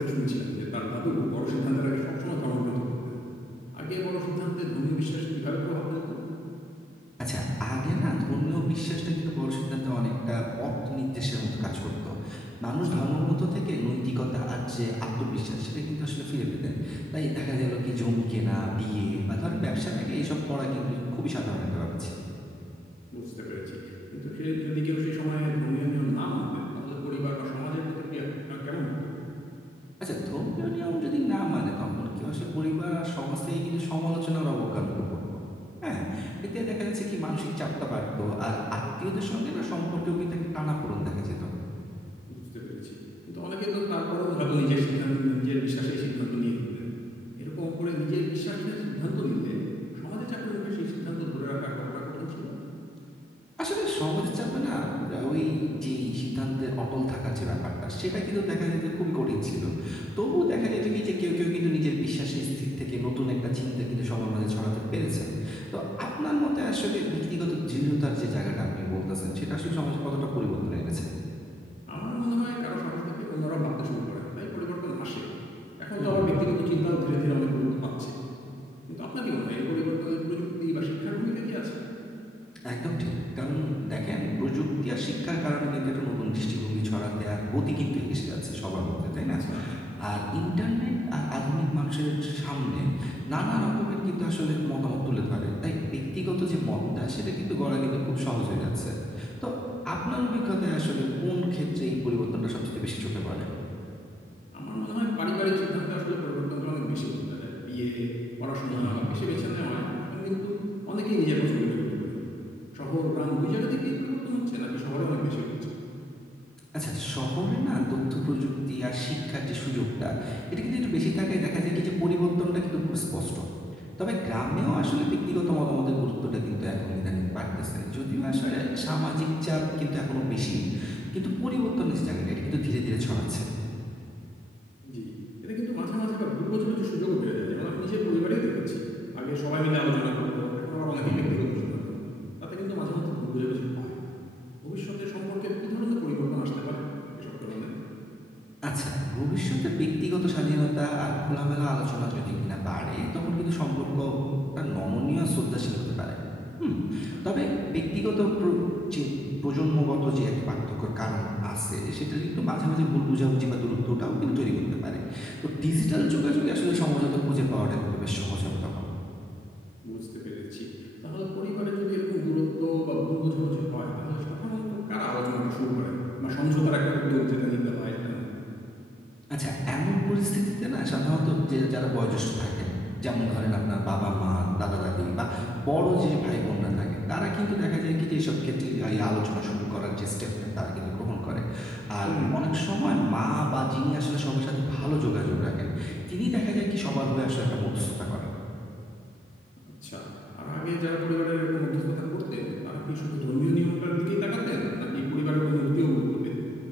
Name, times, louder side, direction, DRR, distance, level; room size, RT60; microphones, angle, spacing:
voice 1, 0.0-3.2 3.7-6.2 12.9-13.0 23.1-23.8 24.1-29.0 36.4-36.5 42.3-43.0 43.3-46.9 47.4-49.6 49.9-52.5 60.5-60.8 71.9-75.3 75.8-78.1 78.9-81.7 89.3-89.6 104.5-108.1 108.4-110.6 110.9-112.1 112.7-115.5 128.4-128.6 134.8-135.1 135.4-138.8 139.1-142.0 142.4-143.9 144.6-146.8 147.2-147.7 157.1-157.3 169.8-170.7 171.0-178.3 192.0-192.4 199.8-200.1 200.3-206.4, equal, 40° left, -4 dB, 2.6 m, -29 dB
voice 2, 7.2-22.2 30.0-34.9 35.8-41.5 53.6-57.6 57.8-71.1 76.0-76.4 82.6-99.5 99.8-103.5 108.7-109.1 116.7-123.3 124.0-133.5 140.9-141.3 148.6-154.2 154.6-156.1 156.6-164.5 164.8-168.8 179.3-190.3 190.6-198.3, equal, 5° left, -6 dB, 2.3 m, -28 dB
19.0 x 10.5 x 5.5 m, 2.7 s
head